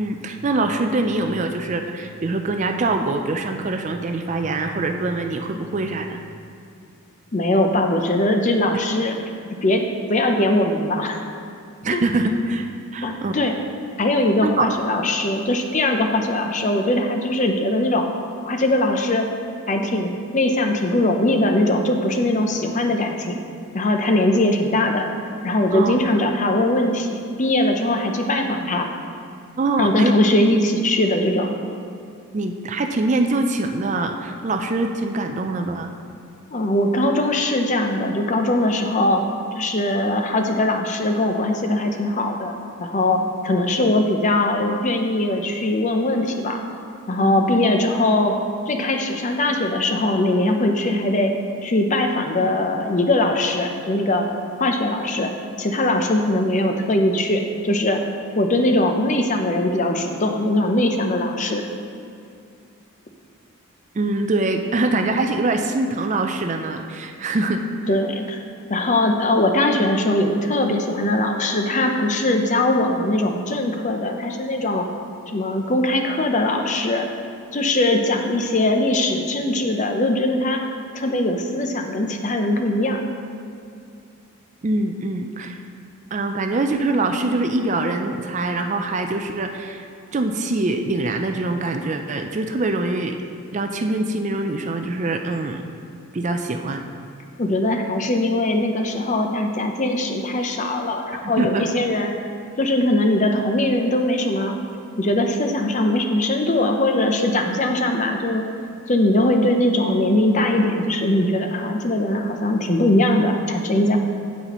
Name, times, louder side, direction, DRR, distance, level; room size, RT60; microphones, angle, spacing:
voice 1, 0.0-6.2 11.8-13.3 14.4-14.7 25.7-26.0 29.6-30.1 32.3-35.9 47.2-47.4 63.9-67.6 84.6-85.6 86.1-93.1 93.5-95.6 96.1-96.8 101.2-101.6, right 2 dB, 35° right, 5 dB, 0.4 m, -24 dB
voice 2, 7.3-9.2 9.6-11.2 11.9-12.0 13.0-13.5 14.0-18.0 18.5-19.3 19.7-23.4 23.7-25.1 25.4-28.9 29.8-31.5 36.5-39.2 39.6-42.5 42.8-46.6 47.1-48.3 48.7-51.3 51.6-54.3 54.6-55.3 55.6-58.0 58.4-61.6 67.9-68.4 68.7-74.8 75.3-77.1 77.5-80.6 80.9-83.0 97.4-102.1 102.6-104.6 105.0-108.5 108.9-114.0, left 1 dB, 35° left, 4 dB, 0.6 m, -21 dB
9.6 x 8.3 x 3.0 m, 2.5 s
head